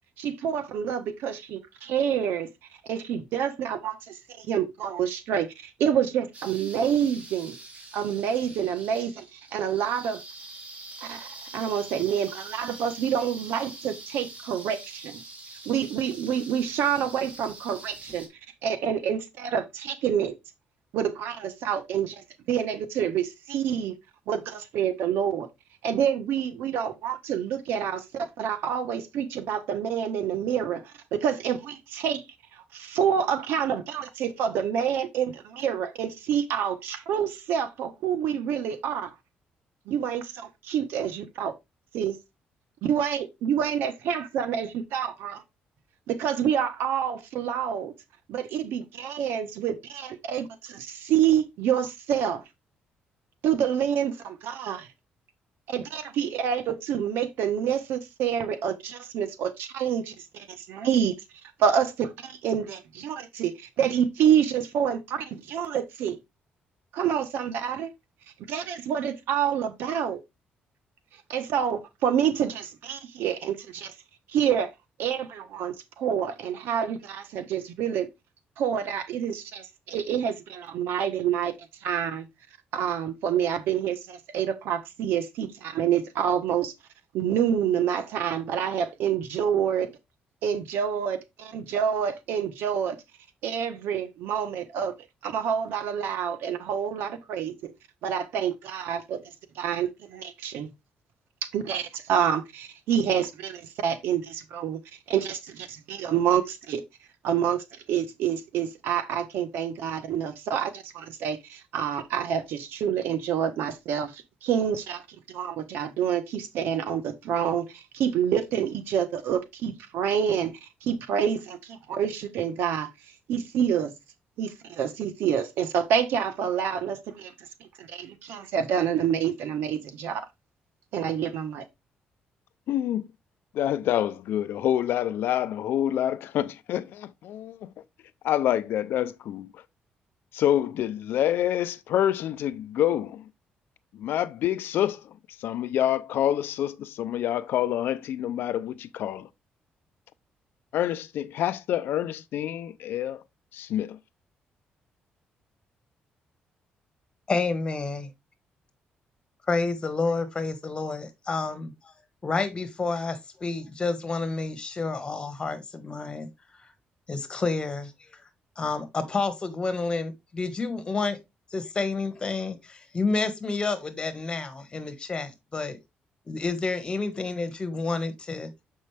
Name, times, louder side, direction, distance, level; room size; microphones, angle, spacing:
voice 1, 0.2-2.5 2.9-7.6 7.9-10.2 11.0-15.2 15.6-18.3 18.6-20.3 20.9-23.9 24.3-25.5 25.8-32.2 32.5-39.1 39.9-41.5 41.9-42.2 42.8-45.4 46.1-47.9 48.3-52.4 53.4-54.9 55.7-61.1 61.6-66.2 66.9-67.9 68.5-70.2 71.3-73.9 74.3-74.7 75.0-78.1 78.6-81.5 81.8-82.3 82.7-86.7 87.1-89.9 90.4-92.9 93.4-94.9 95.2-97.7 98.0-99.2 99.5-100.7 101.4-104.8 105.1-106.8 107.2-107.6 107.9-115.0 115.3-122.9 123.3-123.9 124.4-127.3 127.8-130.2 130.9-131.6, right 8 dB, 90° right, 1.2 m, -27 dB
sound 1, 6.3-18.3, right 2 dB, 35° right, 2.5 m, -44 dB
voice 2, 132.7-133.1 133.5-137.7 138.2-139.5 140.3-143.2 143.9-145.0 145.4-149.3 150.7-153.2 153.5-154.0, left 11 dB, 75° left, 0.5 m, -27 dB
voice 3, 157.3-158.1 159.5-161.7 162.2-166.3 167.1-168.2 168.6-171.2 171.5-175.8 176.3-178.5, left 3 dB, 25° left, 1.6 m, -29 dB
7.4 x 5.3 x 3.4 m
cardioid pair, 125°, 4 cm